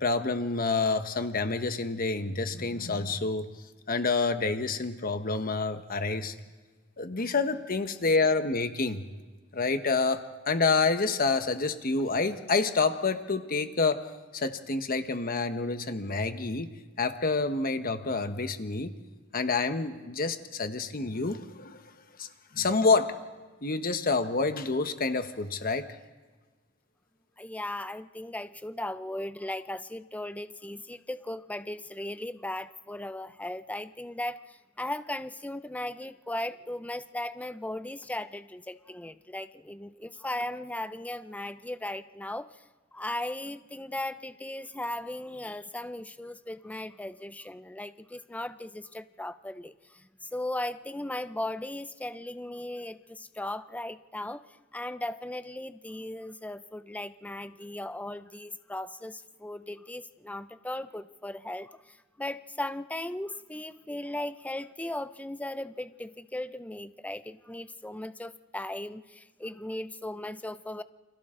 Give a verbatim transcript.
problem, uh, some damages in the intestines also, and uh, digestion problem uh, arise. These are the things they are making, right? Uh, and uh, I just uh, suggest you, i i stopped to take uh, such things like a ma- noodles and maggie after my doctor advised me, and I am just suggesting you somewhat you just avoid those kind of foods, right? Yeah, I think I should avoid, like as you told, it's easy to cook, but it's really bad for our health. I think that I have consumed Maggie quite too much that my body started rejecting it. Like, in, if I am having a Maggie right now, I think that it is having uh, some issues with my digestion, like it is not digested properly. So I think my body is telling me to stop right now, and definitely these uh, food like maggie or all these processed food, it is not at all good for health. But sometimes we feel like healthy options are a bit difficult to make, right? It needs so much of time, it needs so much of our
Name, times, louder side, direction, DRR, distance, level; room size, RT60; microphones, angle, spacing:
voice 1, 0.0-3.5 3.9-6.3 7.0-9.0 9.5-14.0 14.3-16.7 17.0-18.9 19.3-21.8 22.2-22.3 22.5-23.1 23.6-25.9, left 3 dB, 45° left, 8 dB, 1.2 m, -28 dB
voice 2, 27.4-42.5 42.9-54.4 54.7-70.8, left 1 dB, 5° left, 12 dB, 0.5 m, -37 dB
29.5 x 24.5 x 3.8 m, 1.3 s
head